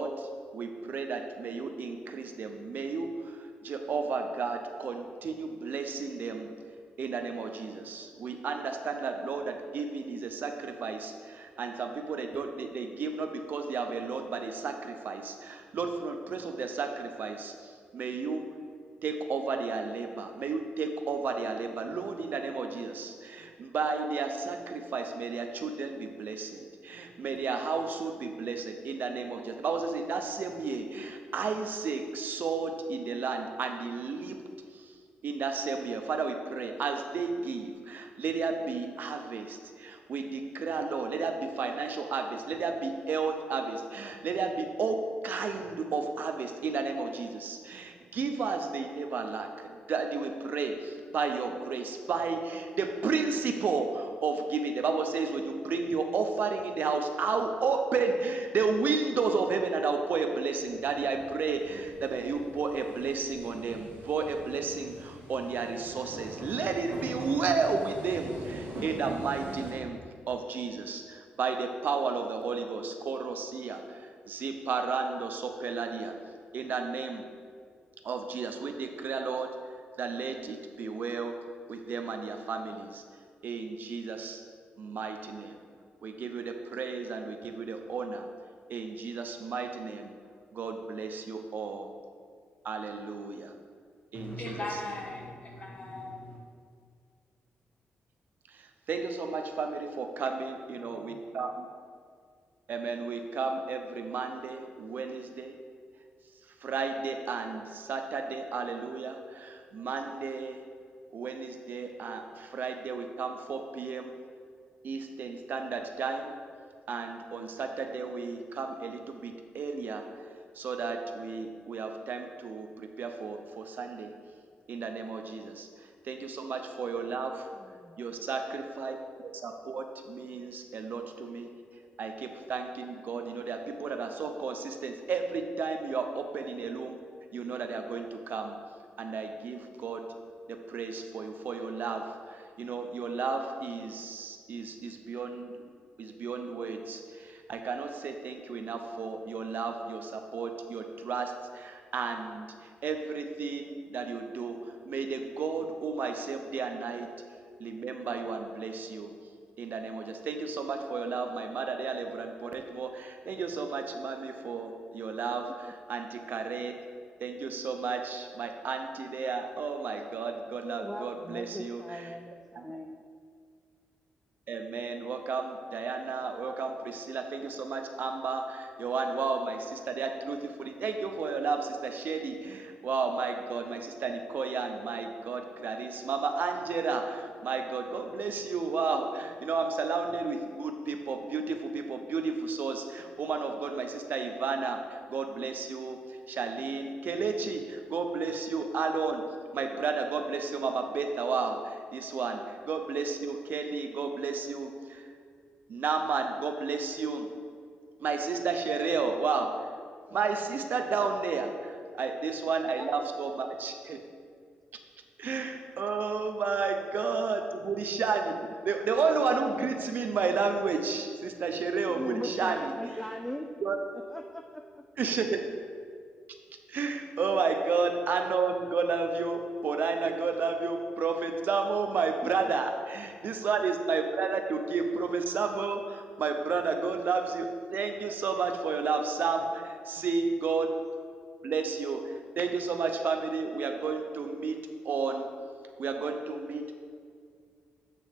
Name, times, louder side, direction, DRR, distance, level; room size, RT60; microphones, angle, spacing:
voice 1, 0.0-6.5 7.0-18.5 19.0-34.4 34.7-34.9 35.2-76.2 76.5-77.2 78.0-79.5 80.0-81.4 81.7-83.0 83.4-84.4 84.8-85.6 86.0-88.3 88.7-90.1 90.5-91.9 92.6-93.5 94.1-95.0 98.5-101.7 102.7-105.6 106.6-110.6 111.1-114.1 114.8-116.3 116.9-120.1 120.5-124.1 124.7-127.5 128.0-129.0 129.2-131.5 132.0-137.0 137.3-138.6 139.0-140.1 140.5-145.5 146.0-157.1 157.6-159.1 159.6-166.7 167.2-172.1 172.6-172.7 174.5-199.3 199.5-205.1 205.7-207.3 208.0-209.5 210.1-214.0 215.2-218.4 218.6-222.7 223.6-223.8 225.0-225.4 226.7-240.7 241.4-245.3 245.8-246.7, right 4 dB, 65° right, 6 dB, 0.6 m, -32 dB
sound 1, 60.6-69.7, right 1 dB, 80° right, 1.9 m, -43 dB
voice 2, 94.1-96.4, left 2 dB, 40° left, -1 dB, 1.5 m, -39 dB
voice 3, 127.5-128.0 170.7-173.0 212.7-212.9 221.9-223.5 224.1-224.8 240.0-240.1, left 1 dB, 5° left, 4 dB, 0.4 m, -40 dB
8.5 x 6.1 x 3.5 m, 2.1 s
cardioid pair, 115°, 4 cm